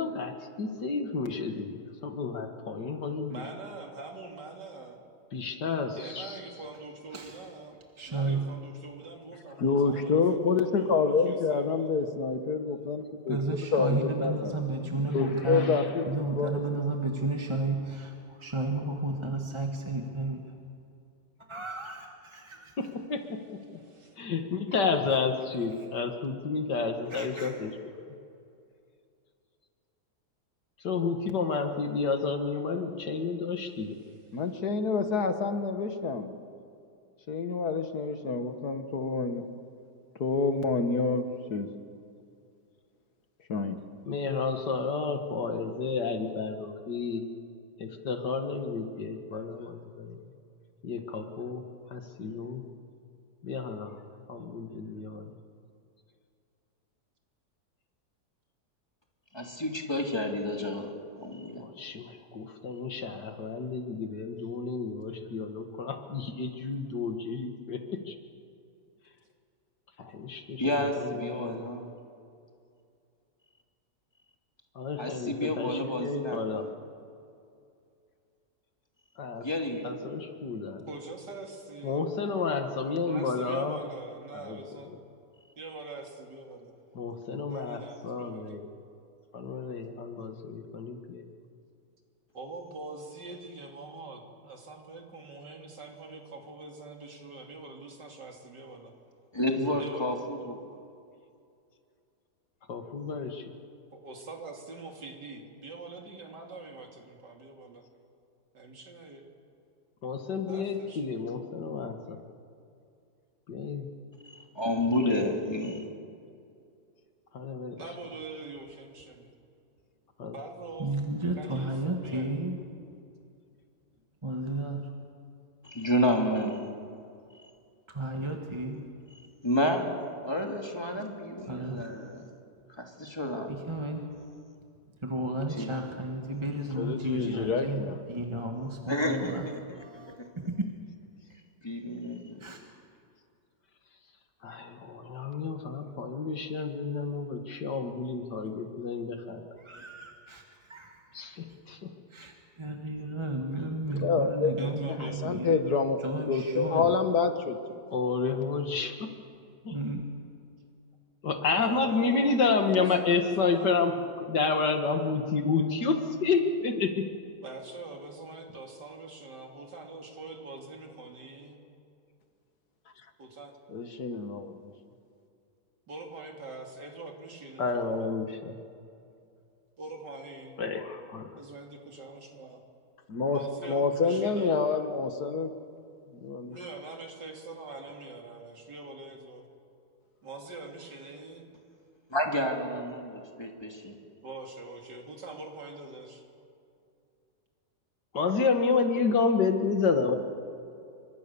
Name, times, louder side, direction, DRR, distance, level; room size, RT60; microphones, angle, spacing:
voice 1, 0.0-3.4 5.3-6.3 14.8-15.9 22.8-23.4 24.2-27.7 28.0-28.1 30.8-34.0 44.1-47.2 47.8-50.2 50.8-51.6 51.9-52.6 53.4-54.0 54.3-55.3 61.8-67.8 68.1-68.2 70.0-70.6 71.0-71.6 74.8-76.7 79.2-79.4 79.8-80.9 81.8-83.8 84.3-84.6 87.0-88.7 89.3-91.3 102.7-103.4 110.0-112.2 113.5-113.9 115.1-115.3 117.3-117.8 120.2-120.4 144.4-149.4 151.1-151.9 157.9-158.9 161.2-165.9 166.2-167.0 177.6-178.5 180.6-181.3 198.1-200.2, left 4 dB, 85° left, 6 dB, 2.4 m, -30 dB
voice 2, 3.3-5.0 5.9-11.9 23.7-24.2 33.8-34.5 80.9-82.0 83.0-85.0 85.6-86.8 87.5-88.6 92.3-98.9 99.8-100.2 103.9-107.8 108.5-109.2 110.5-111.0 117.8-119.4 120.3-121.0 121.3-122.3 154.6-155.4 161.6-163.7 167.4-171.6 173.2-173.5 175.9-178.1 179.8-180.6 181.4-182.6 183.3-184.7 186.5-189.4 190.2-191.4 194.2-196.2, right 3 dB, 90° right, 2 dB, 3.6 m, -44 dB
voice 3, 8.0-8.4 13.3-15.8 16.1-18.1 18.4-20.4 21.5-22.7 27.1-27.5 120.8-122.6 124.2-124.8 127.9-128.9 131.5-131.8 133.5-134.0 135.0-137.8 138.1-139.4 139.8-140.7 142.4-142.6 149.6-150.4 150.7-151.0 152.1-152.3 152.6-155.6 156.0-156.9 159.7-160.0, right 2 dB, 15° right, 2 dB, 1.7 m, -32 dB
voice 4, 9.6-13.4 13.7-14.6 15.1-16.1 16.4-16.6 34.3-36.3 37.3-39.4 40.2-41.2 41.5-41.7 43.5-43.8 136.8-138.0 153.9-154.5 155.2-157.8 173.7-174.7 183.1-183.4 183.7-185.5 186.2-186.6, left 4 dB, 65° left, 8 dB, 2.0 m, -28 dB
voice 5, 59.3-60.9 61.2-61.6 70.6-71.9 75.0-76.7 79.4-79.9 83.0-83.2 99.3-100.6 114.2-115.8 125.6-126.6 129.4-132.3 132.8-133.5 135.5-135.8 138.9-139.8 141.6-142.4 192.1-194.0, left 1 dB, 15° left, 2 dB, 2.7 m, -30 dB
29.0 x 25.0 x 7.0 m, 2.4 s
omnidirectional pair, 1.8 m